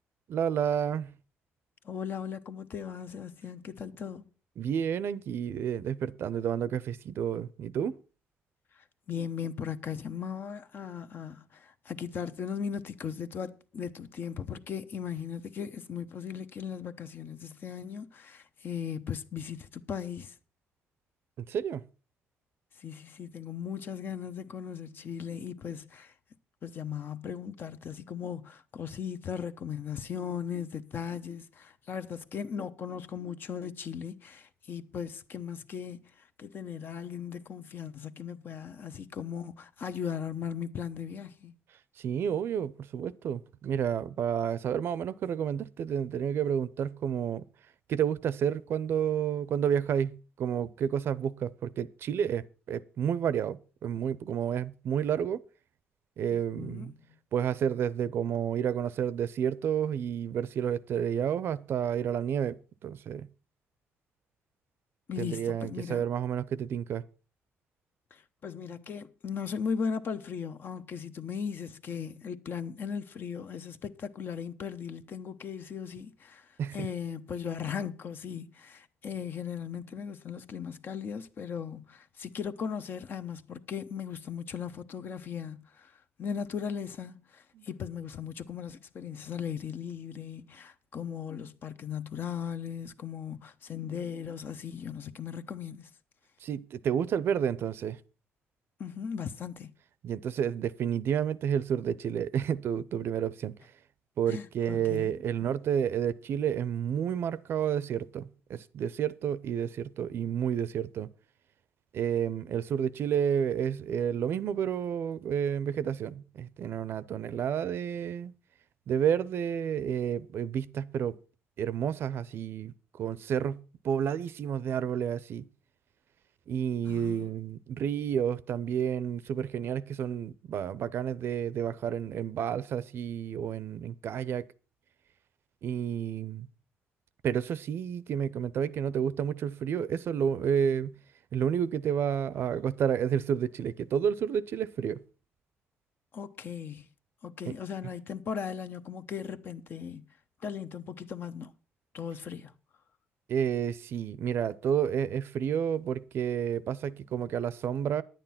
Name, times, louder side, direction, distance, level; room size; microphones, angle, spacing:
voice 1, 0.3-1.1 4.6-8.0 21.5-21.8 42.0-47.5 47.9-55.4 56.2-56.9 57.3-63.3 65.2-67.0 76.6-76.9 87.5-87.7 96.4-98.0 100.0-103.7 104.2-111.1 111.9-118.3 118.9-121.2 121.6-125.5 126.5-134.4 135.6-136.5 137.2-140.9 141.3-145.0 147.5-147.6 153.3-158.0, right 8 dB, 60° right, 0.6 m, -30 dB
voice 2, 1.8-4.3 9.1-20.3 22.8-26.1 26.6-36.1 36.4-41.5 56.3-57.0 65.1-66.0 68.1-85.9 86.2-95.9 98.8-99.7 104.3-105.1 126.9-127.2 146.1-146.9 147.2-150.0 150.4-151.5 151.9-152.5, left 7 dB, 50° left, 0.9 m, -38 dB
10.5 x 9.1 x 5.7 m
cardioid pair, 105°, 4 cm